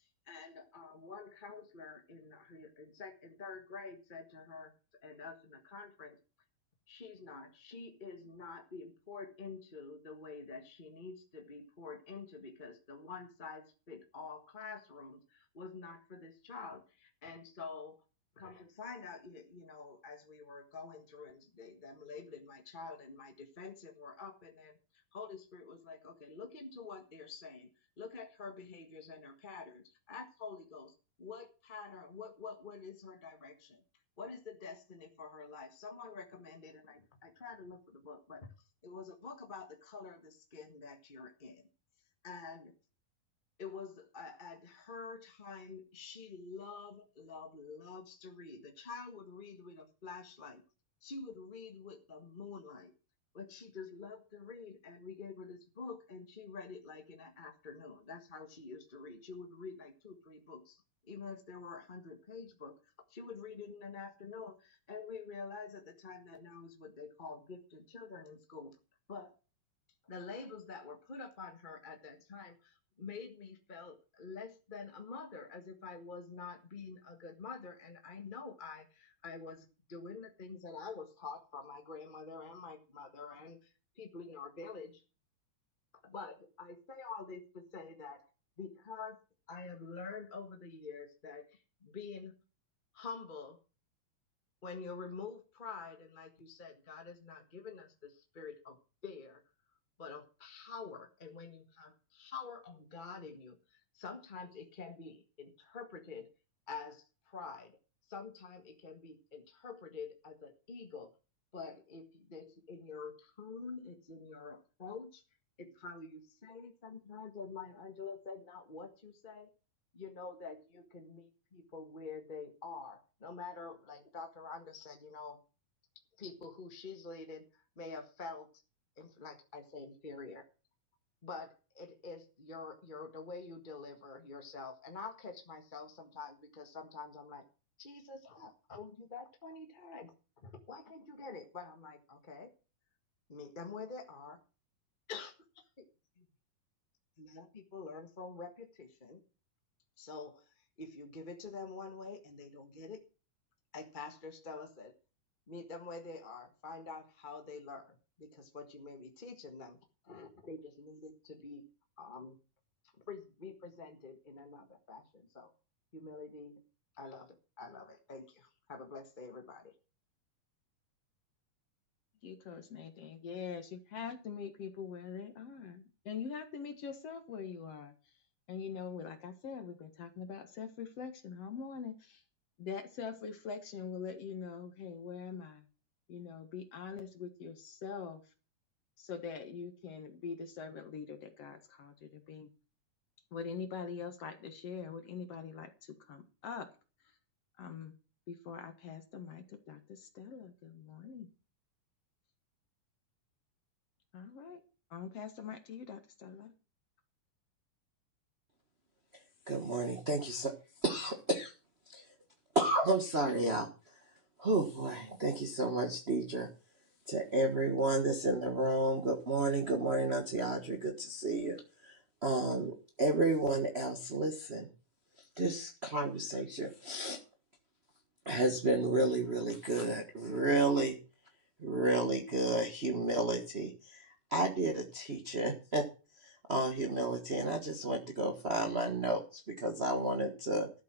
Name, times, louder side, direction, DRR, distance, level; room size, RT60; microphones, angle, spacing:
voice 1, 0.3-4.7 5.0-6.2 6.9-18.0 18.4-24.8 25.1-27.7 28.0-33.8 34.2-38.5 38.8-41.7 42.2-42.7 43.6-50.6 51.0-52.9 53.3-60.8 61.1-62.7 63.1-68.8 69.1-69.4 70.1-85.0 86.0-88.3 88.6-89.2 89.5-92.4 92.9-93.6 94.6-98.8 99.0-99.4 100.0-106.3 106.7-107.8 108.1-111.1 111.5-115.2 115.6-119.5 119.9-125.4 126.2-128.5 129.0-130.4 131.2-137.4 137.8-140.1 140.4-142.5 143.3-144.4 145.1-145.3 145.8-145.9 146.2-146.3 147.2-149.2 150.0-153.0 153.7-154.9 155.5-159.8 160.0-161.6 162.0-162.4 162.9-165.5 165.9-166.6 166.9-169.7, left 4 dB, 35° left, 4 dB, 0.8 m, -47 dB
voice 2, 172.2-177.9 178.5-182.2 182.6-185.6 186.1-188.2 189.0-192.5 193.3-196.7 197.6-197.9 198.3-201.3 204.1-204.6 204.9-206.5, left 6 dB, 55° left, 8 dB, 2.2 m, -43 dB
voice 3, 209.5-210.5 210.8-211.5 211.9-212.0 212.5-213.7 214.4-216.5 217.1-221.9 222.2-224.7 225.4-227.2 228.2-230.9 231.6-235.8 236.2-240.7, right 2 dB, 75° right, 3 dB, 0.5 m, -32 dB
13.5 x 8.1 x 6.1 m, 0.34 s
omnidirectional pair, 3.7 m